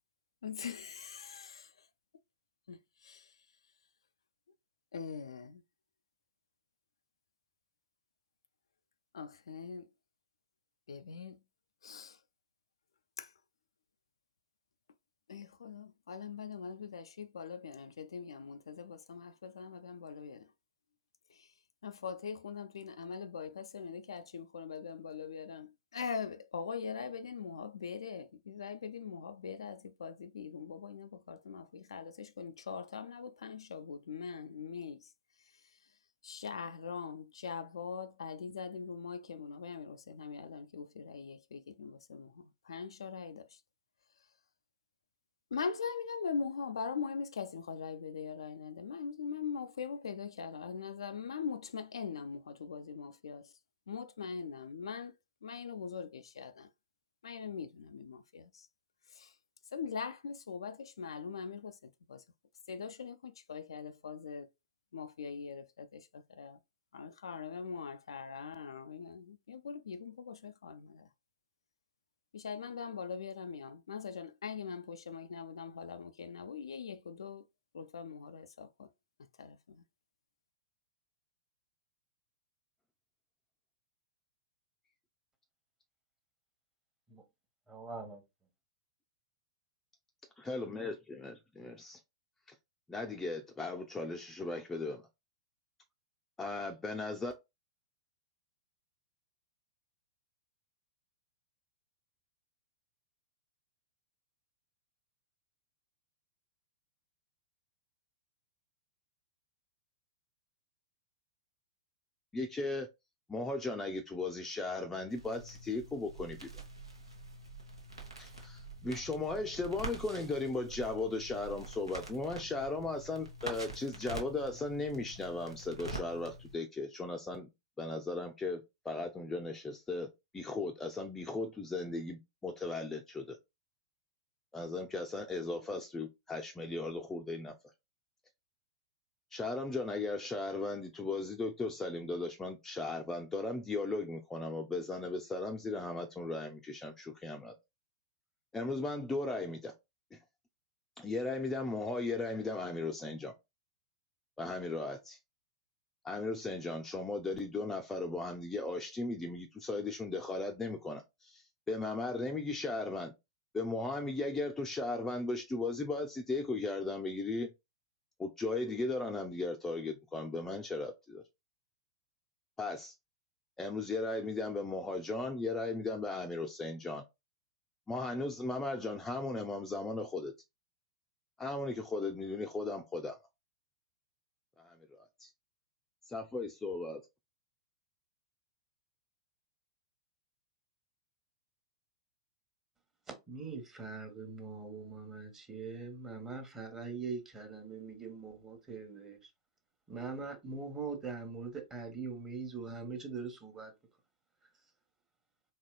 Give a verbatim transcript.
آآ آخه ببین ای خدا حالم بد اومدم تو تشریف بالا بیارم، جدی میگم منتظر واسم حرف بزنم و برم بالا بیارم. من فاتحه خوندم تو این عمل بایپاس میده که هرچی میخورم بعد برم بالا بیارم. آقا یه رای بدین موها بره، یه رای بدین موها بره از این بازی بیرون. بابا اینا با کارت مافیایی خلاصش کنین. چهار تا هم نبود پنج تا بود. من میز شهرام جواد علی زدیم رو مایکمون. آقای امیرحسین همین الان که گفتی رای یک بگیریم واسه موها، پنج تا رای داشت. من زمینم به موها، برام مهم نیست کسی میخواد رای بده یا رای نده. من من مافیامو پیدا کردم. از نظر من مطمئنم موها تو بازی مافیاست. مطمئنم. من من اینو بزرگش کردم. من اینو میدونم این مافیاست. اصلا لحن صحبتش معلوم امیرحسین تو بازی خوب. صداشو نکن چیکار کرده، فاز مافیایی گرفتتش بخره. همین خانم محترم یا برو بیرون بابا شوی خانم مادر. بیشتر من برم بالا بیارم میام. منصور جان اگه من پشت مایک نبودم حالم اوکی نبود یه یک و دو لطفا موها رو حساب کن از طرف من. آقا خیلی مرسی مرسی مرسی. نه دیگه قرار بود چالششو بک بده به من. اه، به نظر یه که ماها جان اگه تو بازی شهروندی باید سیتی یکو بکنی بیرون. شما اشتباه میکنین داریم با جواد و شهرام صحبت. من شهرام اصلا چیز جواد اصلا نمیشنوم صداشو هر وقت تو دکه، چون اصلا به نظرم که فقط اونجا نشسته بیخود، اصلا بیخود تو زندگی متولد شده. به نظرم که اصلا اضافه است تو هشت میلیارد خورده این نفر. شهرام جان اگر شهروندی تو بازی دکتر سلیم داداش من شهروند دارم دیالوگ میکنم و بزنه به سرم زیر همتون رای میکشم، شوخی هم ندارم. امروز من دو رای میدم، یه رای میدم موها، یه رای میدم امیرحسین جان. به همین راحتی. امیرحسین جان شما داری دو نفر رو با هم دیگه آشتی میدی، میگی تو سایدشون دخالت نمیکنم. به ممر نمیگی شهروند، به موها میگی اگر تو شهروند باشی تو بازی باید سیتی یکو کردن بگیری. خب جای دیگه دارن هم دیگه رو تارگت میکنن، به من چه ربطی داره؟ پس امروز یه رای میدم به موها جان، یه رای میدم به امیرحسین جان. ما هنوز ممر جان همون امام زمان خودت، همونی که خودت میدونی خودم خودم. به همین راحتی. صفای صحبت. می فرق ما و ممر چیه؟ ممر فقط یک کلمه میگه موها ترنش. ممر موها در مورد علی و میز و همه چه داره صحبت میکنه.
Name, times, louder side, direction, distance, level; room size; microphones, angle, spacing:
voice 1, 0.4-1.7 2.7-2.8 3.1-3.2 4.9-5.4 9.1-9.8 10.9-11.4 11.8-12.2 13.2-13.3 15.3-20.5 21.8-35.0 36.2-43.5 45.5-53.5 53.9-55.1 55.4-56.7 57.2-58.7 59.2-59.3 59.7-61.8 62.1-62.2 62.7-64.5 64.9-66.6 66.9-71.1 72.3-77.4 77.7-78.9 79.4-79.6, left 6 dB, 70° left, 0.3 m, -41 dB
voice 2, 87.7-88.2 193.3-199.2 199.9-203.7, right 4 dB, 15° right, 1.1 m, -42 dB
voice 3, 90.4-92.0 92.9-95.0 96.4-97.3 112.3-112.9 113.3-116.5 118.2-127.5 127.8-130.1 130.3-133.4 134.5-137.5 139.3-147.5 148.5-149.7 150.1-150.2 151.0-153.3 154.4-155.2 156.0-163.1 163.5-167.5 168.2-171.2 172.6-172.9 173.6-177.0 177.9-180.3 181.4-183.2 184.6-185.3 186.1-187.0, left 3 dB, 10° left, 0.5 m, -37 dB
sound 1, 115.1-126.6, right 2 dB, 85° right, 1.1 m, -46 dB
4.2 x 2.9 x 2.2 m
figure-of-eight pair, 100°, 3 cm